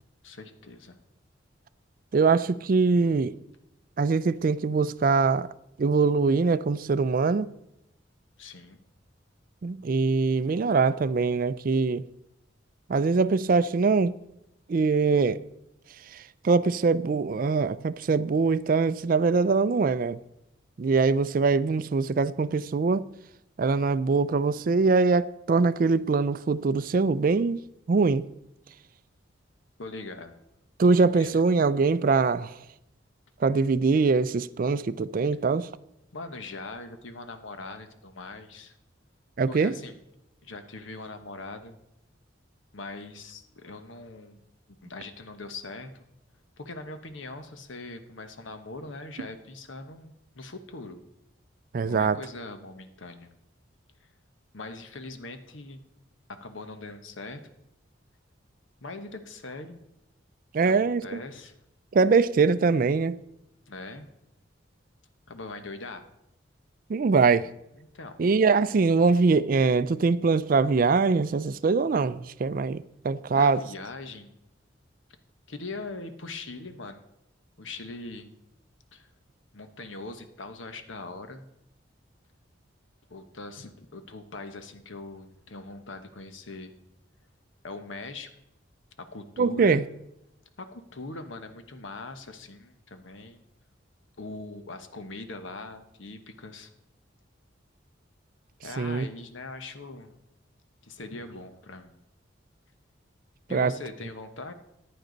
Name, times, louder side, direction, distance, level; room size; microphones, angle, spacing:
voice 1, 0.2-1.0 8.4-8.8 29.8-30.4 30.9-31.4 36.1-38.8 39.5-40.0 40.4-41.8 42.7-44.4 44.7-46.0 46.6-51.0 51.8-53.3 54.5-55.8 56.3-57.5 58.8-59.8 60.6-61.5 63.7-64.1 65.3-66.1 67.8-68.2 73.3-74.3 75.5-77.1 77.6-78.3 78.9-79.1 79.5-81.5 83.1-86.7 87.6-88.3 89.0-89.8 90.6-93.4 94.2-96.7 98.6-100.1 100.8-102.0 103.5-104.5, left 2 dB, 85° left, 1.1 m, -41 dB
voice 2, 2.1-3.3 4.0-5.5 5.8-7.5 9.6-12.0 12.9-14.2 14.7-15.4 16.1-20.2 20.8-23.0 23.6-27.6 27.9-28.3 30.8-32.5 33.4-35.7 39.4-39.7 51.7-52.2 60.5-61.0 61.9-63.2 66.9-67.5 68.2-73.6 89.4-89.8 98.8-99.1 103.5-103.8, right 4 dB, 45° right, 0.4 m, -23 dB
14.5 x 10.0 x 4.0 m
head